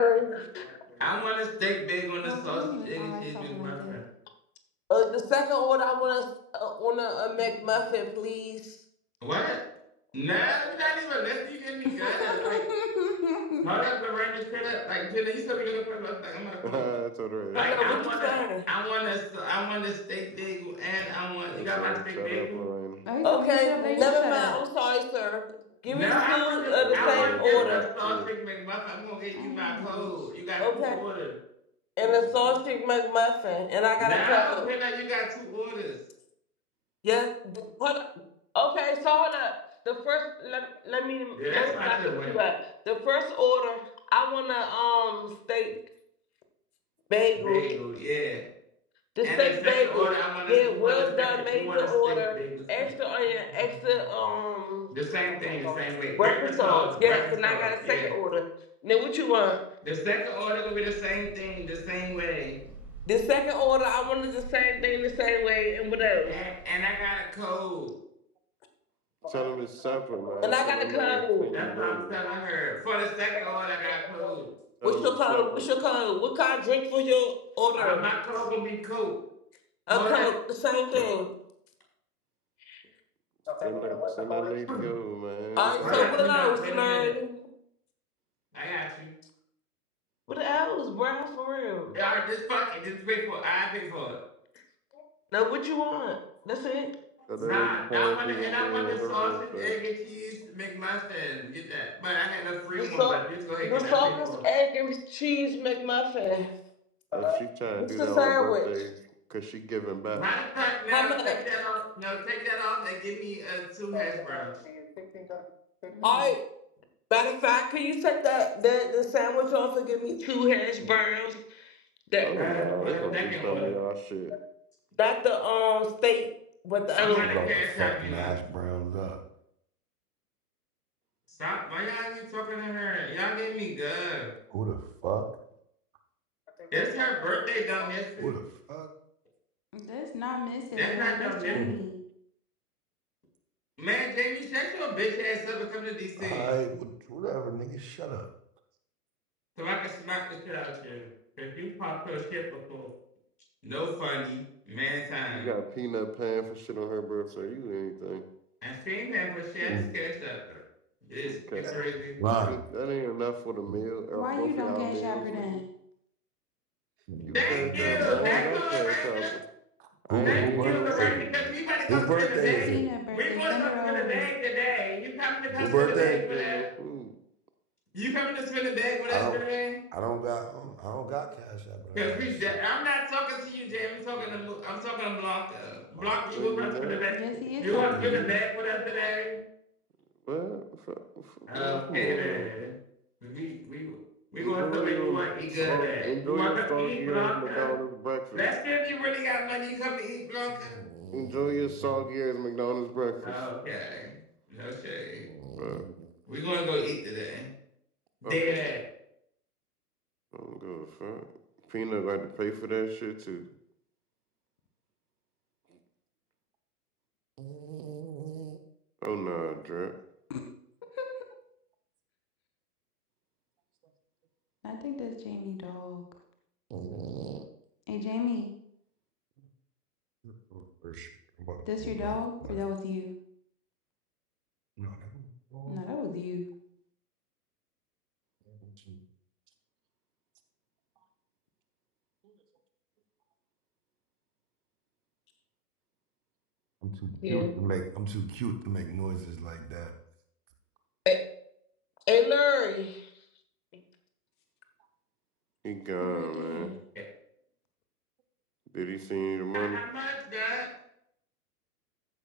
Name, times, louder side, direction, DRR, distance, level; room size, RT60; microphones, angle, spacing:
voice 1, 0.0-0.8 4.9-6.3 6.5-8.8 10.7-10.8 17.5-18.0 18.2-18.6 23.2-25.4 25.8-27.8 30.6-31.0 32.0-34.6 37.0-38.0 38.5-39.5 39.8-42.0 42.2-42.5 42.9-43.8 44.1-45.8 47.1-47.8 49.2-50.1 50.5-52.3 52.7-54.9 55.6-55.8 56.2-58.5 58.8-59.6 63.1-66.3 69.3-69.5 69.8-70.0 70.3-71.5 73.8-74.4 74.8-78.1 79.9-80.3 80.6-81.3 82.7-82.8 83.5-84.5 85.6-87.5 90.3-91.9 95.3-96.2 96.4-96.9 102.8-103.2 103.6-106.5 107.1-107.4 108.0-108.7 110.9-111.3 113.9-114.8 115.1-115.4 115.8-116.4 117.1-121.7 122.1-122.2 124.3-124.4 125.0-126.3 126.6-127.4 136.6-136.7 137.8-138.0 247.2-247.5 251.1-251.2 252.1-253.1, left 7 dB, 40° left, 8 dB, 1.5 m, -26 dB
voice 2, 0.6-4.0 7.4-7.5 9.2-9.6 10.1-12.6 13.6-16.9 17.5-18.4 18.7-22.6 25.9-31.3 34.0-36.0 41.3-42.3 47.4-48.4 49.2-52.9 54.9-58.1 59.8-62.6 66.2-67.9 71.5-74.5 77.8-79.1 79.9-80.3 80.9-81.0 84.7-84.9 85.8-87.1 88.5-89.1 91.9-94.2 97.4-104.4 110.1-114.5 122.3-123.7 127.0-128.3 131.4-134.3 136.7-138.3 140.7-141.8 143.8-146.5 149.6-150.2 150.4-151.0 151.4-152.9 153.6-155.5 158.6-160.6 161.1-162.1 167.3-169.4 170.2-172.7 173.1-176.7 177.9-179.8 181.9-187.1 187.6-189.4 191.5-192.7 193.2-193.9 194.3-197.7 198.3-200.8 203.2-204.1 204.5-205.2 206.3-207.5 208.2-208.8 259.5-260.7, left 1 dB, 80° left, 0 dB, 4.9 m, -31 dB
voice 3, 2.2-4.0 11.8-13.7 23.1-24.6 29.3-30.3 115.9-116.3 139.7-142.0 164.1-165.7 168.0-168.5 172.4-174.3 187.1-188.4 220.3-220.4 220.9-221.2 224.6-226.0 227.9-228.5 231.7-233.1 235.7-236.5 256.0-256.8, left 5 dB, 20° left, 5 dB, 0.5 m, -33 dB
voice 4, 16.6-17.6 17.8-18.0 21.5-23.0 26.8-28.3 32.0-32.6 69.3-72.2 74.8-75.6 83.6-86.1 97.3-99.7 107.1-108.9 109.3-110.2 122.2-124.3 155.3-158.2 161.2-161.7 162.4-165.6 167.2-169.3 170.1-171.3 175.9-177.2 186.3-187.0 187.7-188.3 190.3-192.5 194.4-195.2 195.6-198.4 201.1-203.4 205.6-205.8 208.2-208.7 210.4-211.2 211.7-213.4 215.7-215.8 219.0-219.9 255.6-256.7 258.7-259.8, right 5 dB, 70° right, 9 dB, 1.2 m, -34 dB
voice 5, 53.3-54.0 127.1-129.2 134.5-135.3 138.2-138.4 138.7-138.9 141.5-141.7 146.2-148.3 159.6-159.9 161.6-161.7 162.2-162.6 163.7-163.8 167.1-168.3 169.8-171.5 171.9-172.9 175.5-176.2 179.1-179.4 179.9-182.2 184.2-184.4 186.0-186.1 187.9-188.3 195.7-195.8 200.5-202.0 205.2-206.1 217.4-218.6 226.7-227.4 230.2-231.1 231.4-232.2 232.4-232.6 234.8-235.8 238.6-239.0 246.8-249.9, right 7 dB, 35° right, 7 dB, 1.0 m, -33 dB
sound 1, 60.7-67.2, right 3 dB, 5° right, 2.2 m, -45 dB
14.5 x 9.8 x 2.4 m, 0.70 s
figure-of-eight pair, 110°, 47 cm